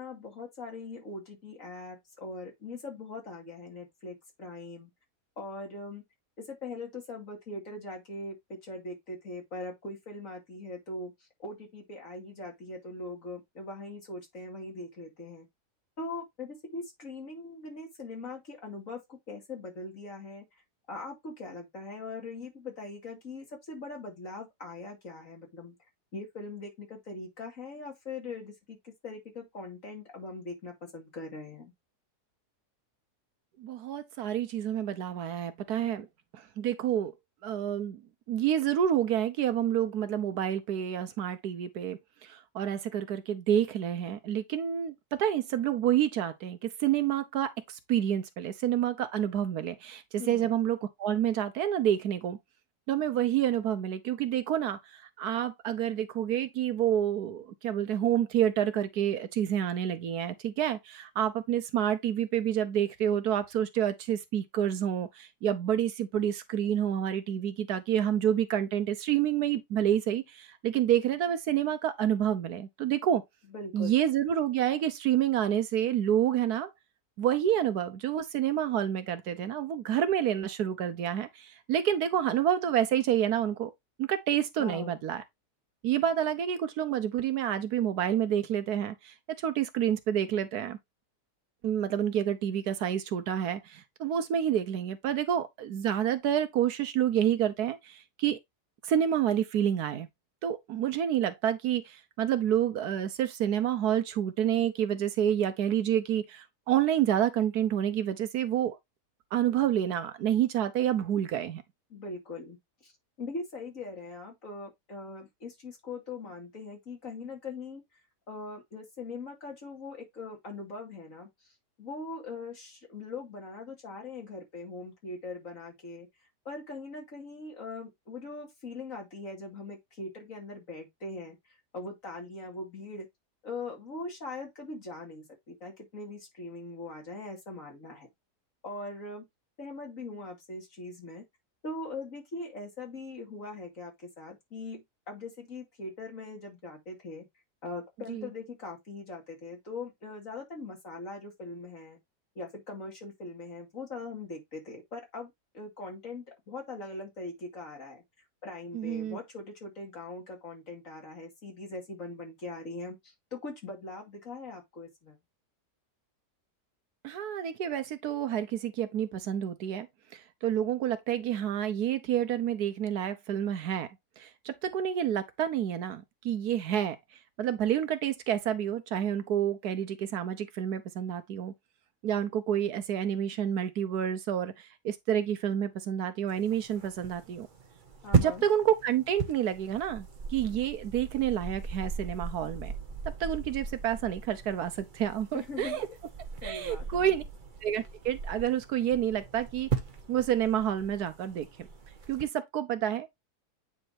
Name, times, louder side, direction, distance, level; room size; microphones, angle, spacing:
voice 1, 0.0-4.9 5.4-6.0 6.4-11.1 11.4-15.5 16.0-20.4 20.9-25.8 26.1-31.7 50.2-50.5 73.5-74.0 84.6-85.0 111.9-112.9 113.2-117.8 118.3-121.3 121.8-126.1 126.4-131.4 131.7-133.1 133.4-138.1 138.6-139.3 139.6-141.2 141.6-147.3 147.6-152.0 152.4-158.0 158.4-165.2 188.0-188.5 195.3-196.0 196.4-197.1, left 3 dB, 55° left, 2.9 m, -41 dB
voice 2, 33.6-36.1 36.3-37.1 37.4-38.0 38.3-52.4 52.9-54.8 55.2-73.2 73.7-76.7 77.2-83.7 84.0-85.2 85.8-89.1 89.4-90.8 91.6-98.4 98.8-100.1 100.4-108.8 109.3-111.6 148.1-148.3 158.7-159.2 167.0-169.9 170.1-173.9 174.2-177.0 177.4-181.5 182.0-184.5 184.8-187.5 188.2-190.1 190.3-192.7 193.2-195.9 196.4-197.2 197.6-199.7 200.1-201.5 202.1-203.1, right 10 dB, 75° right, 1.3 m, -28 dB
sound 1, 186.3-202.2, right 5 dB, 35° right, 1.0 m, -36 dB
8.8 x 4.9 x 2.6 m
omnidirectional pair, 1.7 m